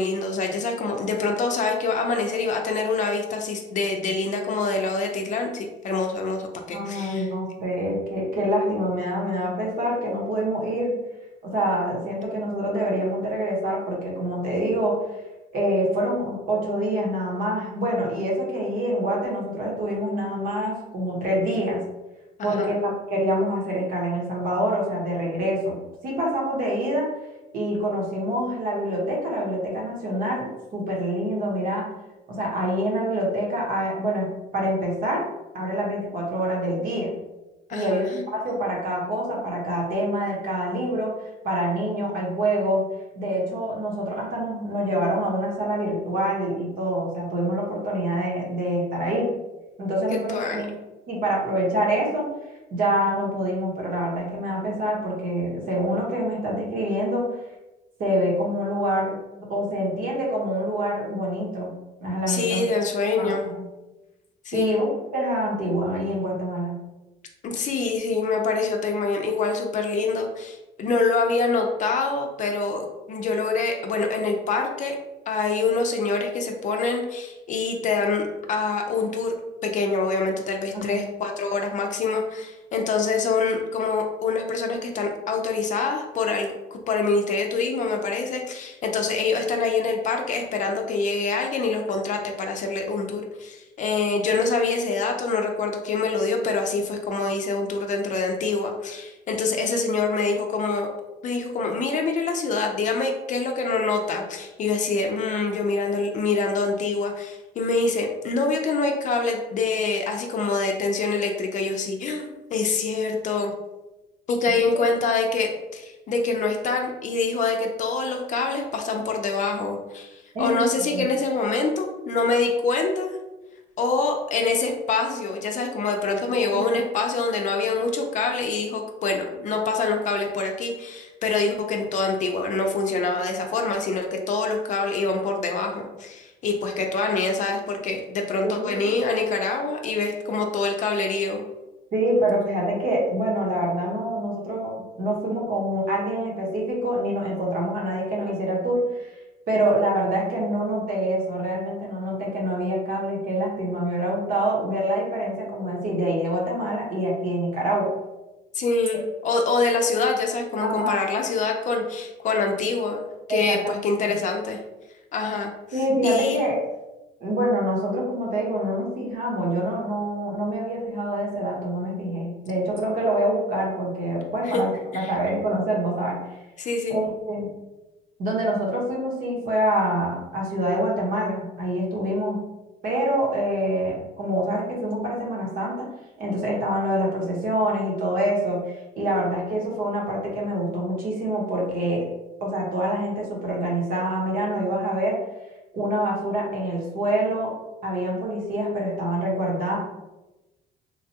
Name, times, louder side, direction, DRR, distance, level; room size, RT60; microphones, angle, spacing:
voice 1, 0.0-7.3 22.4-22.7 37.7-38.0 50.1-50.6 62.3-63.5 64.5-64.8 67.4-75.0 75.3-79.3 79.6-100.9 101.2-113.5 114.3-123.2 123.8-141.4 158.5-163.0 163.3-164.6 165.1-165.5 166.0-166.4 174.4-174.6 174.9-175.1 176.6-177.0, left 4 dB, 45° left, 3 dB, 0.5 m, -25 dB
voice 2, 6.7-10.9 11.4-14.9 15.5-21.8 22.4-25.8 26.0-27.1 27.5-30.5 30.7-31.9 32.3-34.3 34.5-35.2 35.5-37.1 37.7-41.1 41.4-42.8 43.2-49.3 49.8-50.7 51.1-52.2 52.7-57.2 58.0-59.2 59.5-61.7 62.0-62.7 63.2-63.6 64.5-64.9 65.1-66.7 80.7-81.0 120.3-121.1 126.5-126.6 138.4-138.8 141.9-149.1 149.5-157.9 160.6-161.0 163.3-163.8 164.1-164.2 165.7-166.6 167.2-176.2 176.9-177.5 178.2-182.4 182.8-185.9 186.2-188.6 189.0-192.0 192.4-195.2 195.7-197.5 197.8-199.8, right 1 dB, 55° right, -2 dB, 1.0 m, -26 dB
3.2 x 2.2 x 2.7 m, 1.0 s
cardioid pair, 110°, 17 cm